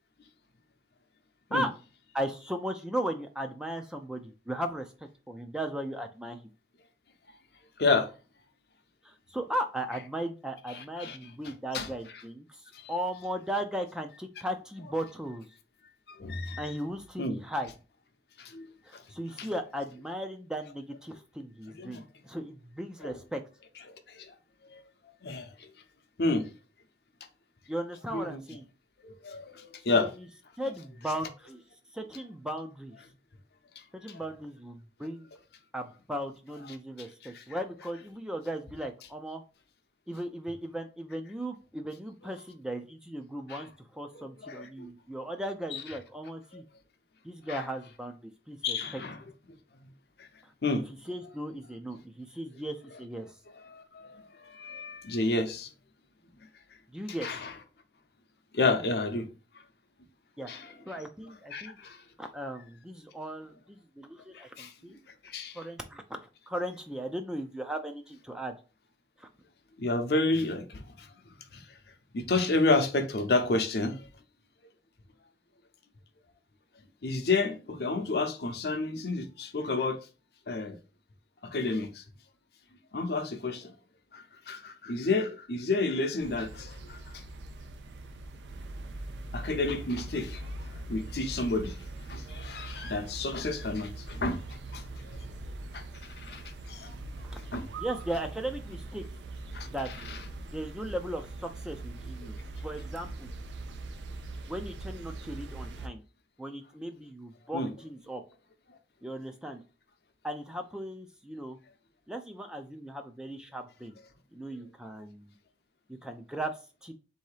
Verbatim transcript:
Ah, I so much. You know, when you admire somebody, you have respect for him. That's why you admire him. Yeah. So ah, I admire, I admire the way that guy drinks. Or more, that guy can take thirty bottles and he will still be Hmm. high. So you see, you're admiring that negative thing he's doing. So it brings respect. Hmm. You understand what I'm saying? So Yeah. when you set boundaries, setting boundaries, setting boundaries will bring about not losing respect. Why? Because even your guys be like, Omo, even even even if a new if a new person that is into the group wants to force something on you, your other guys will be like, Omo, see, this guy has boundaries, please respect it. If Hmm. he says no, is a no. If he says yes, is a yes. Say yes. Do you get? Yeah, yeah, I do. Yeah. So I think I think um this is all this is the little I can say currently. Currently, I don't know if you have anything to add. You are very like you touched every aspect of that question. Is there okay? I want to ask concerning since you spoke about uh, academics. I want to ask a question. Is there is there a lesson that academic mistake will teach somebody that success cannot? Yes, there are academic mistakes that there is no level of success within you. For example, when you tend not to read on time, when it maybe you bulk Hmm. things up, you understand, and it happens, you know. Let's even assume you have a very sharp brain. You know, you can you can grasp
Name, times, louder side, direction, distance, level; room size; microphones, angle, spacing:
voice 1, 2.1-4.9 5.3-6.4 9.0-15.5 16.6-17.7 18.8-23.4 27.7-28.7 29.9-30.3 30.6-31.6 31.9-33.0 33.9-35.3 35.7-39.4 40.1-46.6 47.2-49.0 50.4-50.5 50.9-53.4 56.9-57.4 60.4-61.8 62.2-65.0 65.5-68.5 69.2-69.3 97.2-97.5 97.8-99.0 99.6-100.0 100.5-102.4 102.6-103.3 104.5-106.0 106.4-108.2 109.0-109.6 110.2-111.6 112.1-114.0 114.3-115.4 115.9-116.9, right 1 dB, 5° right, 0.3 m, -37 dB
voice 2, 10.7-11.2 11.7-11.9 12.7-12.9 16.1-16.6 17.2-17.4 18.4-18.7 19.4-19.5 21.8-22.0 23.0-23.1 24.1-24.3 24.7-24.8 25.2-25.5 26.2-26.5 28.1-28.4 29.0-30.1 34.1-34.2 43.5-43.6 44.1-44.9 45.7-45.8 46.5-46.6 47.5-47.6 48.6-49.2 50.6-50.8 53.7-55.7 57.2-57.5 58.5-59.3 60.5-60.7 61.5-62.0 64.6-64.7 65.2-65.6 69.8-71.1 71.5-71.6 72.1-74.1 77.0-80.0 80.5-80.8 81.4-82.0 82.9-83.7 84.1-87.0 89.3-90.4 90.9-91.8 92.1-94.4 94.7-94.8 95.7-95.8 96.2-96.4 96.7-97.0 97.5-97.7 99.5-99.7 107.5-107.7, left 3 dB, 60° left, 0.7 m, -30 dB
sound 1, 86.2-105.9, right 2 dB, 80° right, 0.5 m, -42 dB
3.7 x 2.8 x 4.7 m
head